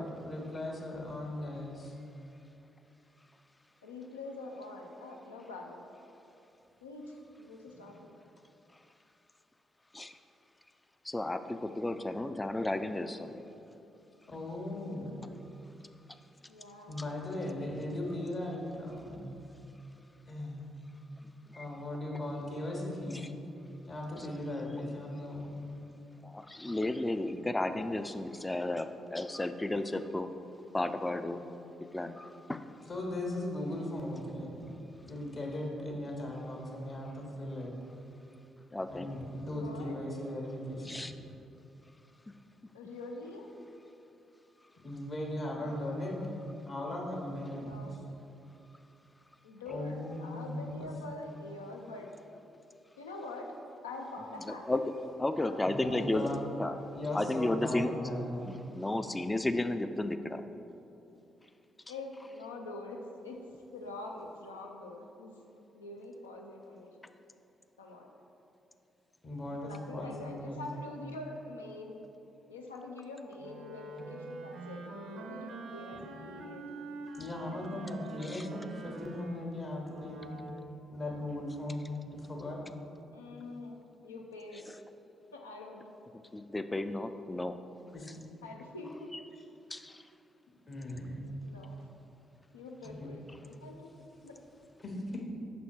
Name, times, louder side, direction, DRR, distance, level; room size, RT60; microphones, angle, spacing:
voice 1, 0.0-1.9 7.7-7.8 14.3-15.2 16.9-19.3 20.3-20.7 21.5-23.3 23.9-25.6 32.9-37.7 38.9-41.2 44.8-46.4 46.6-47.8 49.7-50.9 55.6-56.4 56.9-58.6 69.2-70.7 75.9-76.0 77.2-80.3 80.9-82.6 87.9-88.1 90.7-91.3 92.8-93.1 94.8-95.2, left 1 dB, 40° left, 0 dB, 1.1 m, -38 dB
voice 2, 3.8-5.9 6.8-8.1 14.8-15.4 16.5-16.9 39.5-40.0 42.7-43.5 45.5-46.0 47.5-48.0 49.4-52.1 53.0-54.7 55.4-56.8 61.9-63.5 63.7-65.4 65.7-67.1 67.8-68.1 69.6-72.0 72.5-76.6 83.1-84.6 85.3-85.9 88.4-89.1 91.4-91.9 92.5-93.9 94.2-94.4, left 2 dB, 80° left, 1 dB, 0.4 m, -45 dB
voice 3, 11.0-13.4 21.2-21.6 23.1-23.3 24.2-24.3 26.2-30.3 30.7-31.4 31.9-32.6 38.7-39.1 40.8-41.1 54.4-56.3 56.6-56.7 57.1-57.9 58.4-60.4 78.2-78.5 86.1-87.6 89.7-90.0, left 1 dB, 15° left, 10 dB, 0.3 m, -33 dB
Wind instrument woodwind instrument, 73.4-80.8, right 2 dB, 60° right, 0.5 m, -45 dB
6.4 x 4.1 x 4.4 m, 2.8 s
figure-of-eight pair, 40°, 0 cm